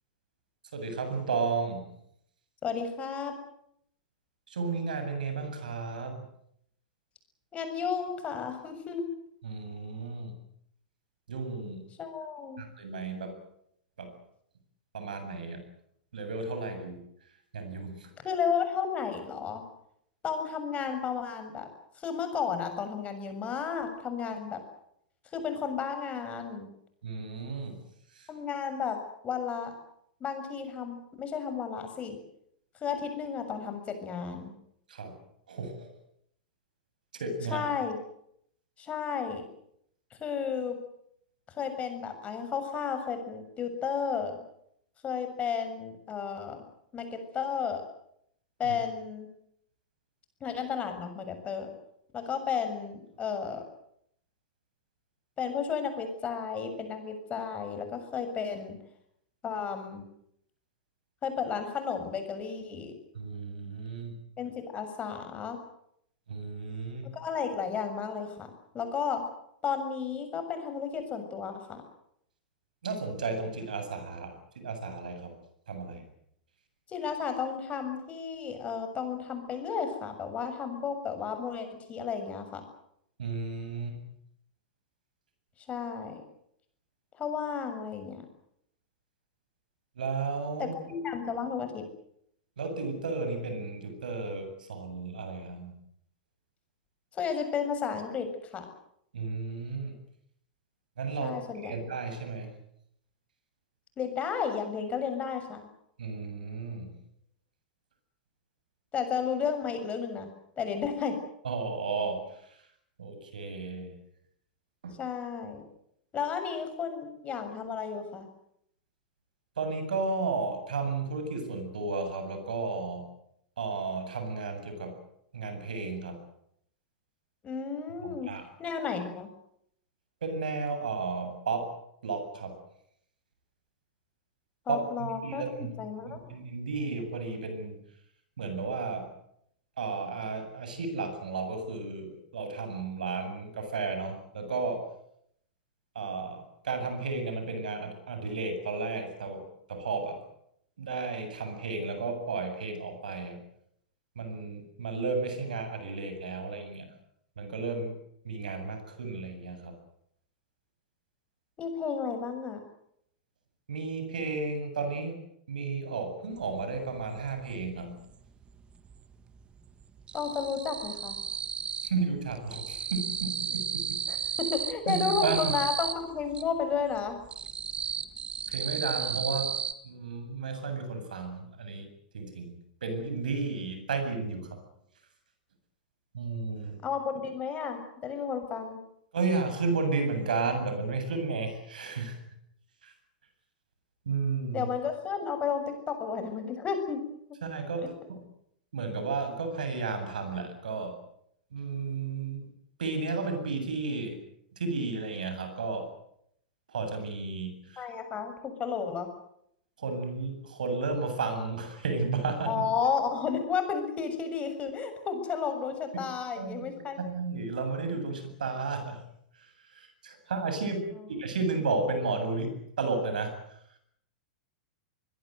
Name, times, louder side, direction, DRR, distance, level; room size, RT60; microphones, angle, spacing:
voice 1, 0.7-1.8 4.5-6.3 9.4-10.3 11.3-11.8 12.6-13.4 14.0-14.1 14.9-15.6 16.1-17.0 17.5-18.1 27.0-27.8 28.1-28.3 34.9-35.1 35.5-35.9 37.1-37.7 48.6-48.8 63.1-64.1 66.3-67.1 72.8-75.3 75.7-76.0 83.2-84.0 90.0-90.8 92.6-95.7 99.1-99.9 101.0-102.5 106.0-106.9 111.4-112.6 113.0-113.9 114.8-115.0 119.6-123.1 123.6-124.9 125.3-126.2 128.0-128.4 130.2-131.7 132.0-132.5 134.7-135.7 136.1-137.8 138.4-139.1 139.8-144.9 145.9-150.2 150.8-153.4 154.2-156.9 157.4-158.0 158.2-159.7 163.7-165.2 165.5-168.0 171.8-174.0 174.9-175.5 178.5-179.6 179.8-181.9 182.1-182.5 182.8-184.6 186.1-186.8 189.1-192.2 192.8-192.9 194.0-194.7 197.4-198.2 198.7-201.0 201.5-202.5 202.8-204.2 204.6-205.9 206.7-207.9 209.8-212.5 215.9-216.0 216.3-216.6 217.0-219.0 219.4-223.6, right 4 dB, 75° right, 7 dB, 8.0 m, -33 dB
voice 2, 2.6-3.3 7.5-9.0 12.0-12.6 18.2-19.6 20.2-21.7 22.0-24.6 25.3-26.7 28.3-29.0 29.2-29.8 30.2-32.2 32.8-34.5 37.5-38.0 38.8-39.5 40.2-40.8 41.6-44.4 45.0-46.6 46.9-47.8 48.6-49.3 50.4-51.7 52.1-53.6 55.4-58.8 59.4-60.1 61.2-63.0 64.4-65.6 67.1-69.2 69.6-71.8 76.9-82.7 85.7-86.3 87.2-88.3 90.6-91.8 97.1-98.3 98.5-98.7 101.2-101.8 104.0-105.6 108.9-110.3 110.6-111.2 115.0-115.7 116.1-118.3 127.4-129.3 134.7-136.2 161.6-162.6 170.1-171.2 174.1-177.2 186.8-188.8 194.5-197.0 207.8-209.1 212.5-217.0, left 6 dB, 25° left, 8 dB, 7.0 m, -33 dB
sound 1, 166.5-166.6 166.9-168.1 168.4-169.1 169.4-172.0 172.3-176.5 176.9-179.7, right 7 dB, 25° right, 2.0 m, -34 dB
25.5 x 22.0 x 8.1 m, 0.72 s
figure-of-eight pair, 100°, 5 cm